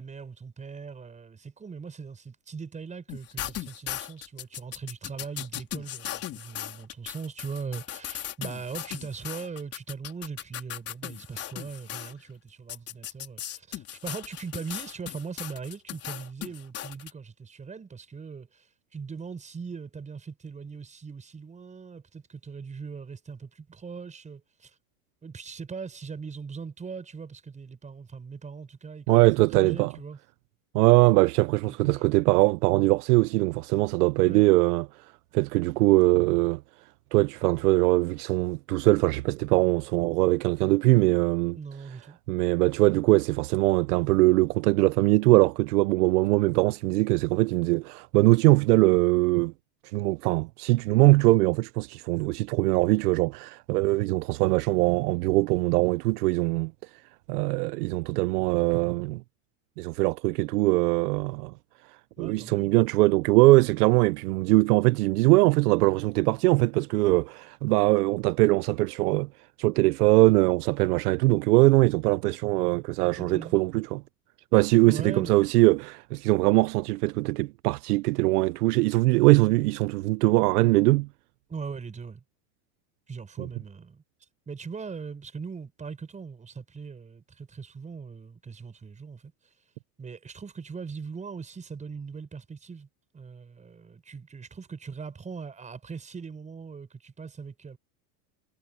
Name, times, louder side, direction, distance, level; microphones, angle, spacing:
voice 1, 0.0-18.7 18.9-24.8 25.2-30.2 31.6-32.4 34.2-34.4 41.5-42.2 62.2-62.8 73.3-73.6 74.9-75.4 81.5-82.2 83.1-84.0 84.5-89.3 90.0-92.9 93.1-97.8, right 5 dB, 15° right, 6.4 m, -40 dB
sound 1, 3.1-12.1 12.7-17.1, left 11 dB, 30° left, 4.4 m, -37 dB
voice 2, 29.1-29.9 30.7-34.8 35.3-36.6 37.1-41.6 42.3-49.5 49.9-56.7 57.3-59.2 59.8-61.5 62.2-69.3 69.6-74.0 74.5-81.1 83.4-83.5, right 21 dB, 75° right, 0.7 m, -22 dB
supercardioid pair, 150°, 46 cm